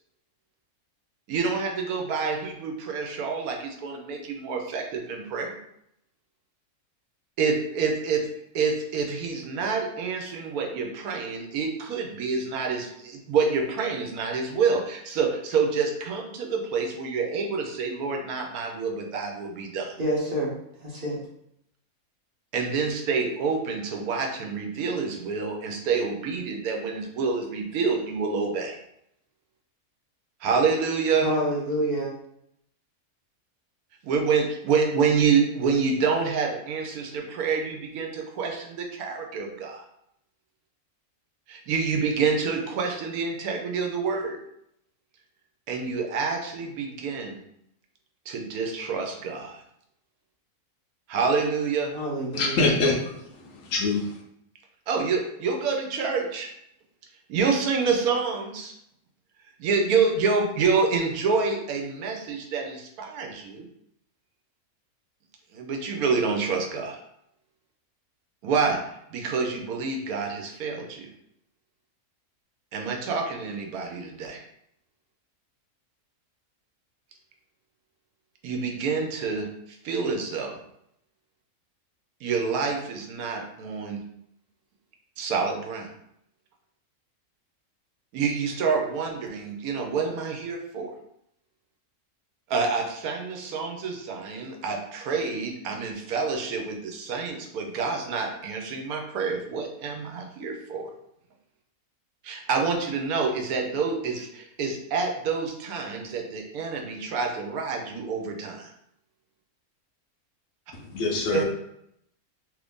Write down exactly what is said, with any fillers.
You don't have to go buy a Hebrew prayer shawl like it's going to make you more effective in prayer. If, if, if, if, if he's not answering what you're praying, it could be is not his, what you're praying is not his will. So, so just come to the place where you're able to say, Lord, not my will, but thy will be done. Yes, sir. That's it. And then stay open to watch him reveal his will and stay obedient that when his will is revealed, you will obey. Hallelujah. Hallelujah. When, when, when, when, you, when you don't have answers to prayer, you begin to question the character of God. You, you begin to question the integrity of the word. And you actually begin to distrust God. Hallelujah. Hallelujah. True. Oh, you, you'll go to church. You'll sing the songs. You, you, you'll, you'll enjoy a message that inspires you. But you really don't trust God. Why? Because you believe God has failed you. Am I talking to anybody today? You begin to feel as though your life is not on solid ground. You, you start wondering, you know, what am I here for? Uh, I've sang the songs of Zion. I've prayed. I'm in fellowship with the saints, but God's not answering my prayers. What am I here for? I want you to know is that those is is at those times that the enemy tries to ride you over time. Yes, sir.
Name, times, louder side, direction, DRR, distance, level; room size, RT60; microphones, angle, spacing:
voice 1, 1.3-5.6 7.4-8.2 8.5-19.9 22.5-28.8 30.4-31.3 34.0-39.8 41.5-44.4 45.7-47.4 48.3-49.6 51.1-51.9 54.9-56.5 57.3-58.7 59.6-63.7 65.5-67.0 68.4-68.8 69.1-71.1 72.7-74.4 78.4-80.6 82.2-84.0 85.2-85.9 88.1-90.9 92.5-100.9 102.2-108.7 111.3-111.4, right 5 dB, 80° right, 2 dB, 1.1 m, -27 dB
voice 2, 20.0-20.5 20.8-21.2 31.2-32.1 51.9-52.8, equal, 45° right, -4 dB, 0.8 m, -27 dB
voice 3, 52.3-53.0 53.7-54.0 110.9-111.4, left 3 dB, 65° left, 0 dB, 1.0 m, -23 dB
3.0 x 2.5 x 3.5 m, 0.76 s
omnidirectional pair, 1.5 m